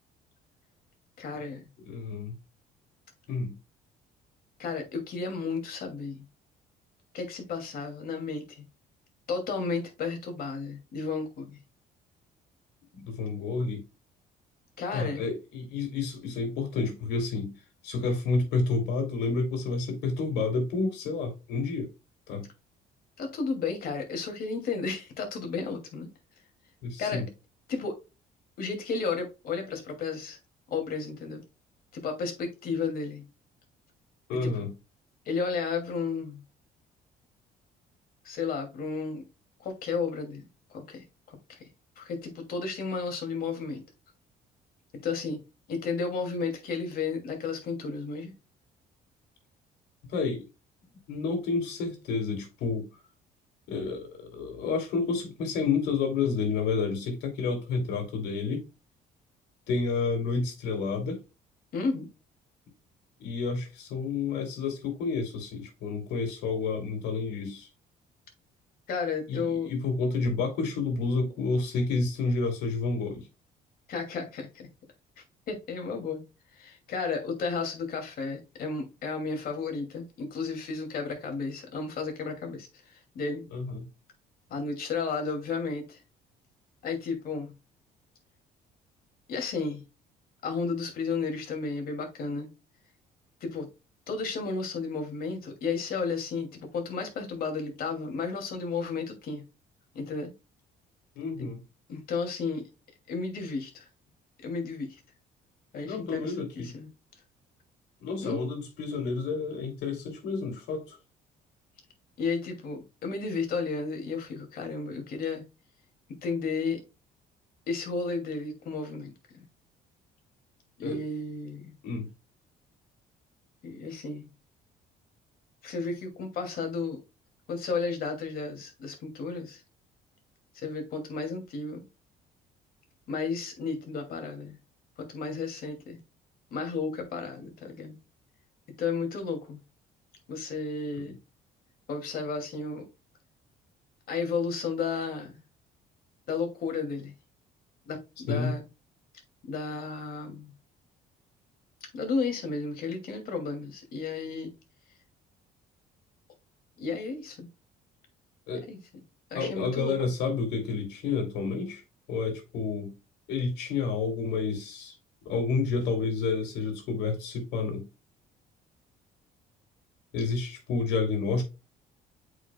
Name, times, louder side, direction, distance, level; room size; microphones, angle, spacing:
voice 1, 1.2-1.6 4.6-6.2 7.1-8.6 9.3-11.6 14.8-15.2 23.2-26.1 27.0-27.2 27.7-28.0 28.6-30.4 30.7-31.4 31.9-33.2 34.4-34.7 35.2-36.4 38.2-39.2 39.6-40.4 40.7-41.7 42.0-43.8 45.0-45.4 45.7-48.3 61.7-62.1 68.9-69.7 73.9-74.7 75.5-76.2 76.5-83.5 84.5-86.0 86.8-87.5 89.3-89.8 90.4-92.5 93.4-93.7 94.1-99.4 99.9-100.3 101.4-101.5 101.9-102.7 103.1-103.9 104.4-105.0 105.7-106.9 108.2-108.4 112.2-115.4 116.2-116.8 117.7-119.4 120.8-121.7 123.6-124.3 125.6-127.0 127.5-129.6 130.5-131.9 133.1-134.6 135.0-136.0 136.5-138.0 138.8-139.6 140.3-141.2 141.9-142.9 144.1-145.4 146.3-147.1 147.9-148.7 149.4-150.5 151.9-154.5 156.8-157.5 158.6-158.8 159.3-159.9, left 4 dB, 60° left, 2.7 m, -33 dB
voice 2, 1.8-2.3 3.3-3.5 12.9-13.8 14.9-17.6 17.8-21.9 22.3-22.5 26.8-27.3 34.3-34.7 50.1-50.4 51.1-52.8 53.7-58.6 59.7-61.2 63.2-67.7 69.3-73.3 83.5-83.9 101.2-101.6 105.8-106.7 108.0-111.0 120.8-121.0 121.8-122.1 141.0-141.1 148.3-148.5 158.5-158.7 159.3-161.8 162.1-162.9 163.3-164.9 165.2-167.8 170.1-171.4, left 4 dB, 85° left, 2.9 m, -30 dB
8.4 x 5.1 x 2.3 m
cardioid pair, 110°, 17 cm